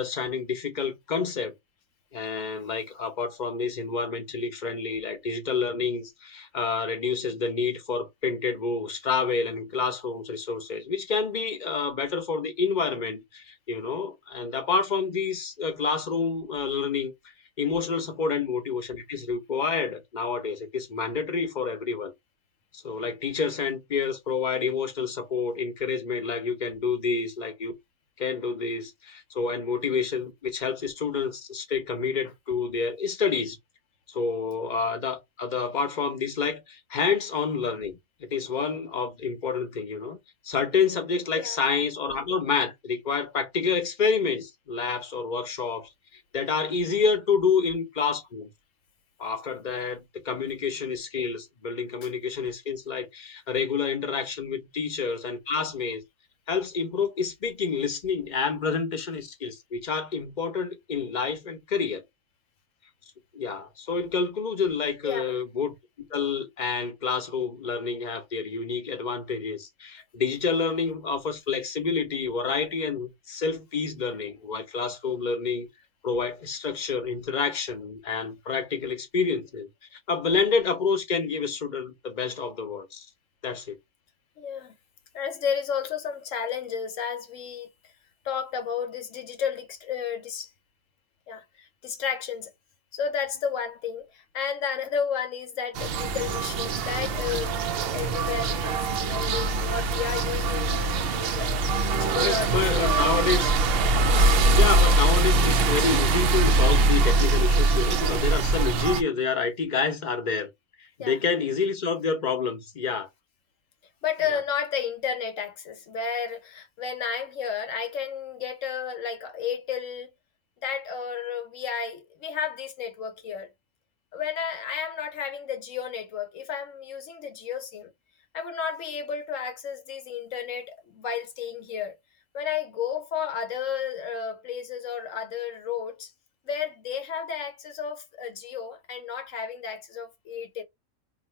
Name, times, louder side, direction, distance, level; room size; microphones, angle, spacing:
voice 1, 0.0-1.5 2.1-17.1 17.6-22.1 22.8-27.7 28.2-33.6 34.1-40.2 40.4-45.9 46.3-48.5 49.2-56.0 56.5-62.0 63.3-65.7 66.1-75.7 76.0-83.1 83.4-83.8 102.1-103.5 104.5-110.5 111.0-113.1, left 5 dB, 40° left, 0.9 m, -28 dB
voice 2, 65.0-65.4 84.4-84.7 85.1-87.7 88.2-90.5 91.3-92.5 92.9-97.6 97.9-101.5 102.0-103.1 104.8-105.0 111.0-111.2 114.0-120.1 120.6-123.5 124.1-127.9 128.3-132.0 132.3-136.1 136.4-140.6, left 7 dB, 65° left, 1.2 m, -32 dB
sound 1, 95.7-109.0, right 2 dB, 65° right, 0.6 m, -23 dB
2.8 x 2.4 x 4.2 m
omnidirectional pair, 1.5 m